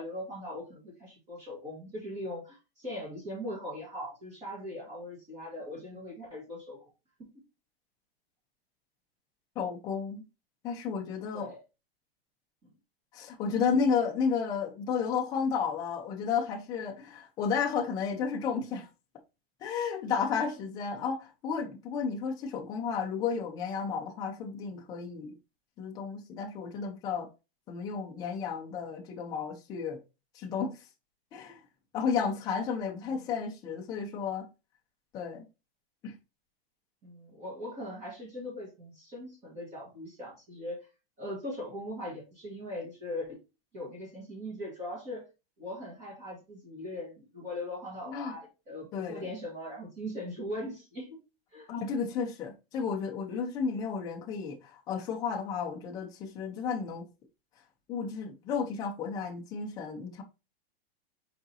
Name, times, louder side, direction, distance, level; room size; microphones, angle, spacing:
voice 1, 0.0-6.8 11.3-11.6 12.6-12.7 20.4-20.5 33.0-33.3 37.0-40.9 41.2-43.4 43.7-45.2 45.6-51.2 51.5-51.7, left 1 dB, 25° right, 1.5 m, -40 dB
voice 2, 9.6-10.2 10.6-11.5 13.1-18.9 19.6-25.3 25.8-27.3 27.7-30.0 30.3-30.7 31.3-31.6 31.9-34.5 35.1-35.5 36.0-36.1 48.1-48.4 48.9-49.2 51.7-57.1 57.9-60.2, left 6 dB, 15° left, 0.4 m, -32 dB
4.9 x 3.6 x 2.7 m
supercardioid pair, 160°, 30 cm